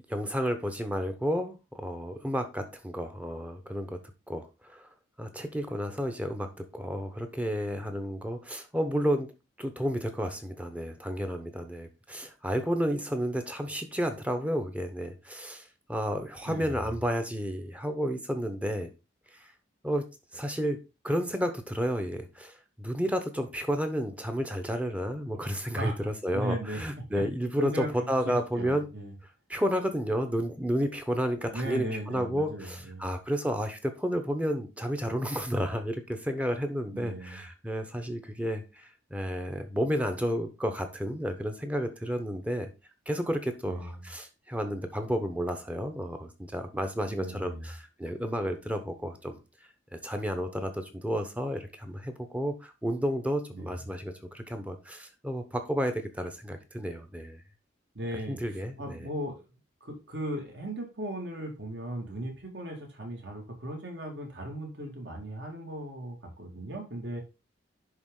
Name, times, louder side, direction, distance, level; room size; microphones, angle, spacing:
voice 1, 0.1-4.0 4.3-4.9 5.2-6.5 6.7-9.3 9.6-18.9 19.3-19.5 19.8-20.0 20.3-20.8 21.0-28.9 29.5-42.7 43.1-49.4 49.9-57.4 58.3-59.1, equal, 5° right, 0.9 m, -31 dB
voice 2, 16.5-16.9 25.7-26.0 26.3-26.8 27.6-27.9 28.2-29.1 31.5-33.1 36.9-37.4 43.7-44.0 47.1-47.7 53.5-54.0 57.9-58.4 58.8-59.3 59.8-67.2, right 1 dB, 60° right, 2.3 m, -37 dB
10.5 x 3.6 x 3.8 m
head